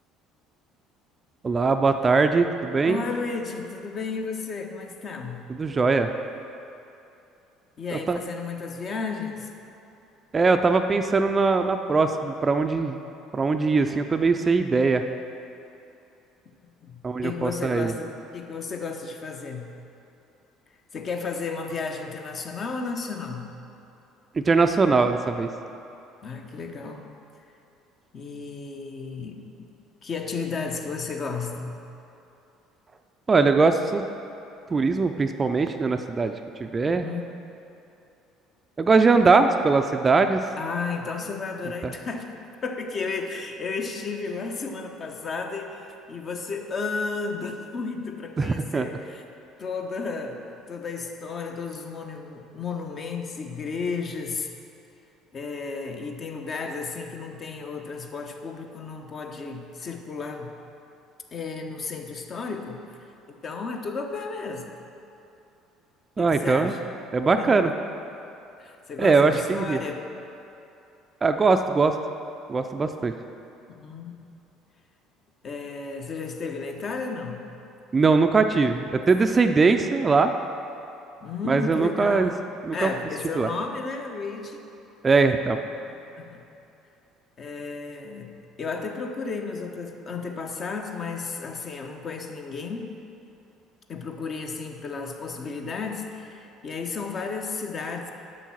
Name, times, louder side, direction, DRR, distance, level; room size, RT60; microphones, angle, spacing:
voice 1, 1.4-3.0 5.6-6.1 7.9-8.2 10.3-13.0 13.3-15.0 17.0-17.9 24.4-25.5 33.3-34.1 34.7-36.3 36.6-37.0 38.8-40.5 41.8-41.9 48.4-48.9 66.2-66.7 67.1-67.7 69.0-69.8 71.2-72.0 72.5-73.1 77.9-80.3 81.4-82.3 82.6-82.9 83.4-83.5 85.0-85.6, right 4 dB, 25° right, 7 dB, 0.5 m, -21 dB
voice 2, 2.8-5.5 7.8-9.5 16.8-19.7 20.9-23.5 26.2-27.1 28.1-29.7 30.0-31.8 36.8-37.4 40.5-49.2 49.6-54.5 55.3-60.5 61.3-63.0 63.4-64.7 66.2-66.8 67.4-67.6 68.6-70.2 73.7-74.2 75.4-77.5 79.0-79.4 81.2-82.4 82.7-84.7 86.2-86.4 87.4-93.0 93.9-98.1, left 4 dB, 40° left, 3 dB, 0.9 m, -33 dB
8.0 x 6.2 x 6.0 m, 2.8 s
figure-of-eight pair, 55°, 0 cm